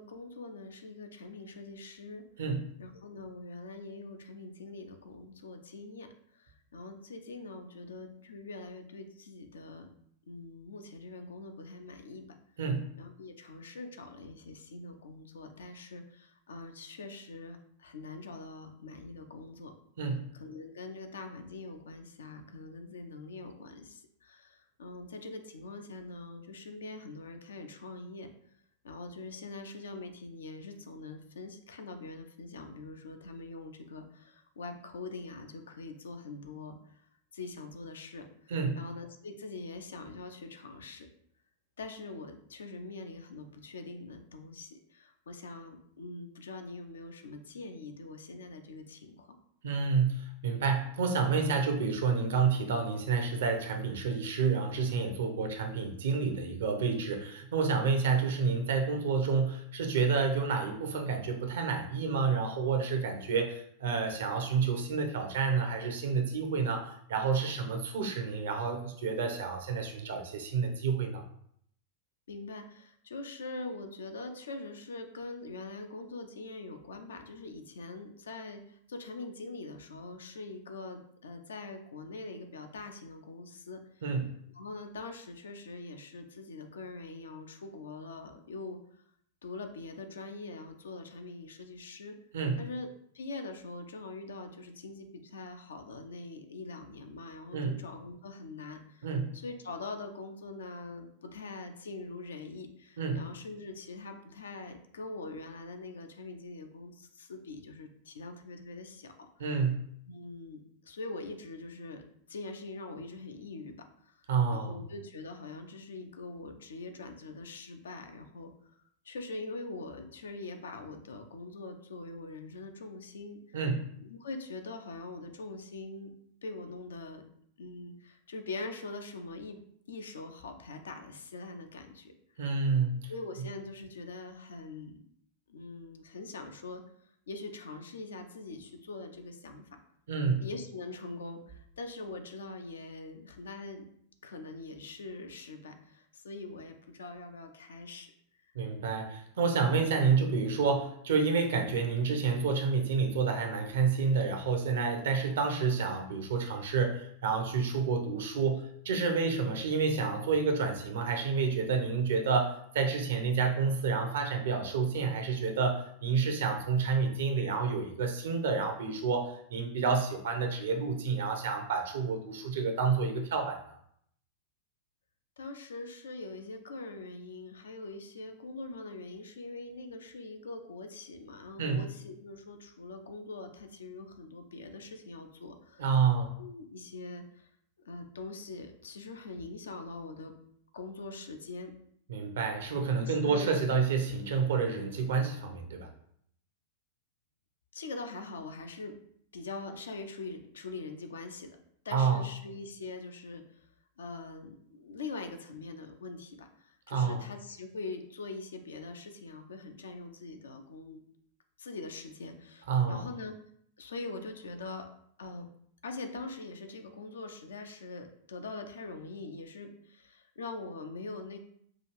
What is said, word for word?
工作呢是一个产品设计师，嗯。然后呢，我原来也有产品经理的工作经验。然后最近呢，我觉得就是越来越对自己的，嗯，目前这份工作不太满意吧。嗯。然后也尝试找了一些新的工作，但是，呃，确实很难找到满意的工作。嗯。可能跟这个大环境有关系啊，可能跟自己能力有关系。嗯，在这个情况下呢，就身边很多人开始创业，然后就是现在社交媒体你也是总能分析看到别人的分享，比如说他们用这个 Web coding 啊，就可以做很多自己想做的事。嗯。然后呢，所以自己也想要去尝试。但是我确实面临很多不确定的东西，我想嗯，不知道你有没有什么建议，对我现在的这个情况？嗯，明白。我想问一下，就比如说您刚提到您现在是在产品设计师，然后之前也做过产品经理的一个位置。那我想问一下，就是您在工作中是觉得有哪一部分感觉不太满意吗？然后或者是感觉，呃，想要寻求新的挑战呢，还是新的机会呢？然后是什么促使您，然后觉得想要现在寻找一些新的机会呢？明白，就是我觉得确实是跟原来工作经验有关吧。就是以前在做产品经理的时候，是一个，呃，在国内的一个比较大型的公司。嗯。然后呢，当时确实也是自己的个人原因，然后出国了，又读了别的专业，然后做了产品设计师。但嗯。是毕业的时候正好遇到就是经济不太好的那一两年嘛，然后就嗯。找工作很难。嗯。所以找到的工作呢，不太尽如人意，然嗯。后甚至其实它不太跟我原来的那个产品经理的公司比，就是体量特别特别地小。嗯。嗯，所以我一直就是这件事情让我一直很抑郁吧。然后我哦。就觉得好像这是一个我职业转折的失败，然后确实因为我确实也把我的工作作为我人生的重心，嗯。会觉得好像我的重心被我弄得嗯，就是别人说的什么一一手好牌打得稀烂的感觉。嗯。所以我现在就是觉得很嗯，很想说，也许尝试一下自己去做的这个想法，嗯。也许能成功，但是我知道也很大的可能也是失败，所以我也不知道要不要开始。明白，那我想问一下您，就比如说，就因为感觉您之前做产品经理做得还蛮开心的，然后现在但是当时想比如说尝试，然后去出国读书，这是为什么？是因为想要做一个转型吗？还是因为觉得您觉得在之前那家公司，然后发展比较受限？还是觉得您是想从产品经理，然后有一个新的，然后比如说您比较喜欢的职业路径，然后想把出国读书这个当做一个跳板呢？当时是有一些个人原因，还有一些工作上的原因，是因为那个是一个国企嘛，然后国嗯。企就是说除了工作，它其实有很多别的事情要做。哦。嗯，一些，呃，东西其实很影响到我的工作时间。明白，是不是可能更多涉及到一些行政或者人际关系方面，对吧？这个倒还好，我还是比较善于处理处理人际关系的。但是哦。是一些就是，呃，另外一个层面的问题吧，就是他哦。其实会做一些别的事情啊，会很占用自己的工自己的时间。然后哦。呢，所以我就觉得呃，而且当时也是这个工作实在是得到得太容易，也是让我没有那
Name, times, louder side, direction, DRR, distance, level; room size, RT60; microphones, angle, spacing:
voice 1, 0.0-2.2 2.8-6.1 6.3-9.9 10.3-12.4 13.0-19.7 20.0-20.1 20.4-28.3 28.8-37.0 37.3-41.1 41.8-49.4 72.3-84.0 84.5-88.8 89.4-92.2 92.6-92.9 93.1-99.1 99.3-109.5 110.1-112.0 112.3-114.3 114.5-118.5 119.0-123.6 124.0-126.1 126.4-127.3 127.6-129.6 129.9-132.5 133.1-135.0 135.5-136.8 137.3-139.7 140.4-143.9 144.2-148.1 175.4-185.9 186.4-187.5 187.8-190.3 190.7-191.7 193.0-193.5 197.7-199.0 199.3-201.6 201.8-203.7 204.0-211.0 211.6-213.4 213.8-214.9 215.2-215.5 215.8-221.4, left 3 dB, 65° left, 6 dB, 0.5 m, -43 dB
voice 2, 12.6-12.9 20.0-20.3 38.5-38.8 49.6-71.2 84.0-84.3 92.3-92.6 97.5-97.8 99.0-99.4 103.0-103.3 109.4-109.8 114.3-114.8 123.5-123.9 132.4-133.1 140.1-140.5 148.5-173.8 181.6-181.8 185.8-186.4 192.1-195.9 201.9-202.3 206.9-207.2 212.7-213.0, right 5 dB, 60° right, 4 dB, 0.6 m, -29 dB
4.8 x 2.4 x 3.0 m, 0.67 s
figure-of-eight pair, 90°, 0 cm